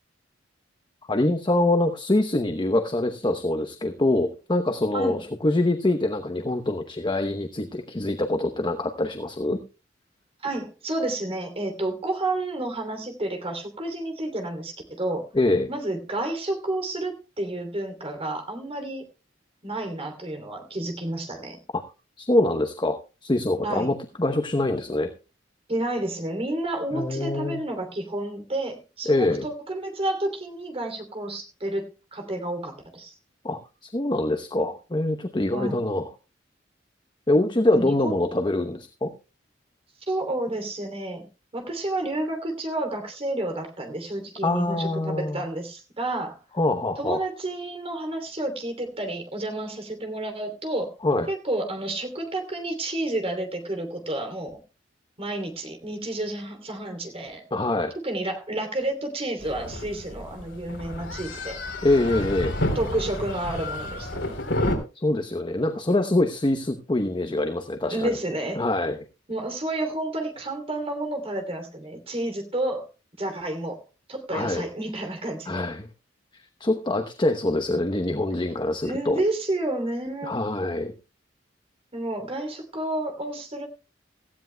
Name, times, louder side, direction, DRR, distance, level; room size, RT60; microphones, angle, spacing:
voice 1, 1.1-9.6 15.3-15.7 21.7-21.8 22.2-25.1 26.9-27.6 29.1-29.5 33.4-36.1 37.3-39.1 44.4-45.4 46.6-47.2 51.0-51.3 57.5-57.9 61.8-62.6 64.9-68.2 68.5-69.0 74.3-74.6 75.5-75.9 76.6-79.2 80.2-80.9, left 2 dB, 25° left, 7 dB, 0.9 m, -24 dB
voice 2, 10.4-15.3 15.7-19.1 19.6-21.6 23.6-23.9 25.7-33.1 35.5-35.8 37.7-38.2 40.1-41.2 41.5-46.4 47.0-51.0 51.3-54.6 55.2-57.4 58.0-61.6 62.7-64.4 67.9-68.6 69.3-72.9 73.2-73.8 74.1-75.6 78.4-80.4 81.9-83.7, right 1 dB, 30° right, 5 dB, 2.9 m, -30 dB
sound 1, 59.4-64.8, left 1 dB, 70° left, 3.8 m, -30 dB
17.0 x 15.5 x 2.2 m, 0.31 s
head